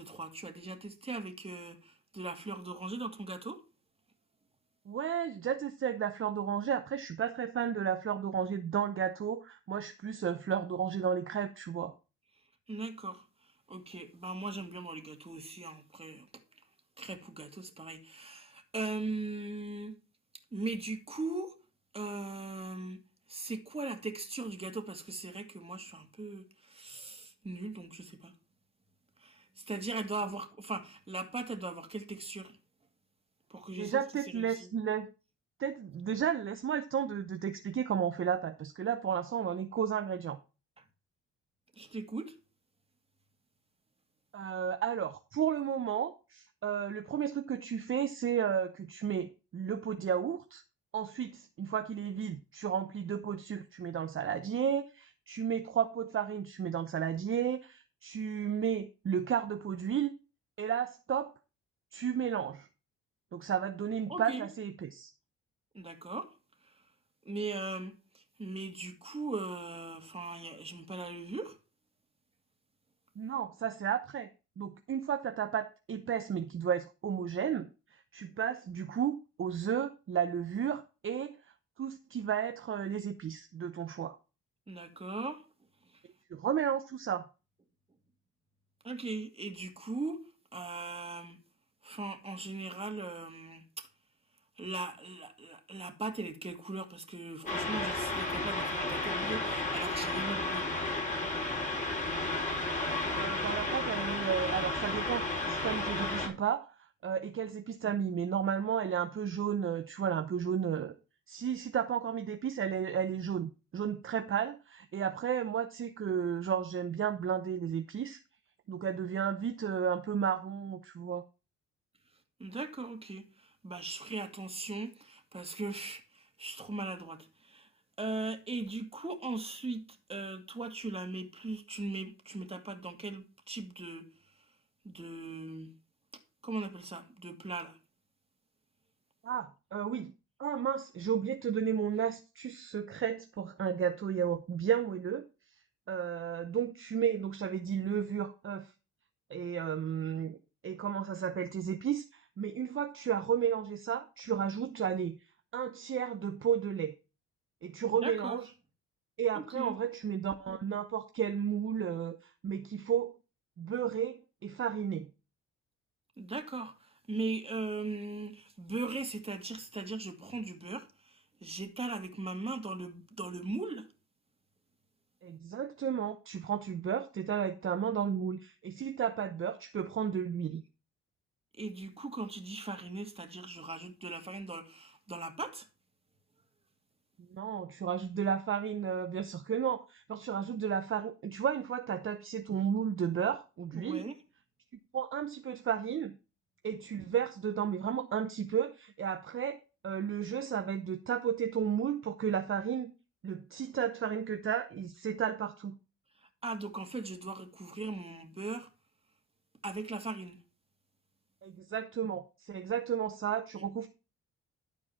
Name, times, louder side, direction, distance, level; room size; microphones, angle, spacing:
voice 1, 0.0-3.6 12.7-13.2 13.7-16.3 17.0-19.9 20.5-21.6 21.9-23.0 23.3-28.3 29.2-32.6 33.5-34.0 34.3-34.7 40.8-40.9 41.8-42.3 64.1-64.5 65.7-66.3 66.6-66.7 67.2-71.6 84.7-85.4 88.8-90.2 90.5-91.4 91.8-93.9 94.6-100.7 122.4-127.7 128.0-129.8 130.1-134.0 134.8-135.7 136.4-137.8 157.9-158.4 159.3-159.7 166.2-173.9 181.6-185.7 193.7-194.2 206.2-208.7 209.6-210.4, right 3 dB, 20° right, 2.4 m, -39 dB
voice 2, 4.9-11.9 33.8-35.1 35.6-40.4 44.3-50.6 50.9-60.1 60.6-61.3 61.9-62.7 63.3-65.1 73.2-74.3 74.6-81.4 81.8-84.2 86.3-87.2 103.1-110.9 111.3-118.2 118.7-121.3 139.2-140.1 140.4-145.2 145.9-148.7 149.3-150.4 150.6-155.2 155.5-156.9 157.6-158.5 159.2-163.2 163.6-165.1 175.2-180.6 187.3-194.0 194.9-196.1 196.6-199.6 199.8-202.9 203.2-205.8 211.4-213.9, right 8 dB, 45° right, 0.8 m, -33 dB
sound 1, 97.5-106.3, left 2 dB, 25° left, 4.5 m, -33 dB
12.5 x 4.7 x 5.8 m
cardioid pair, 90°, 30 cm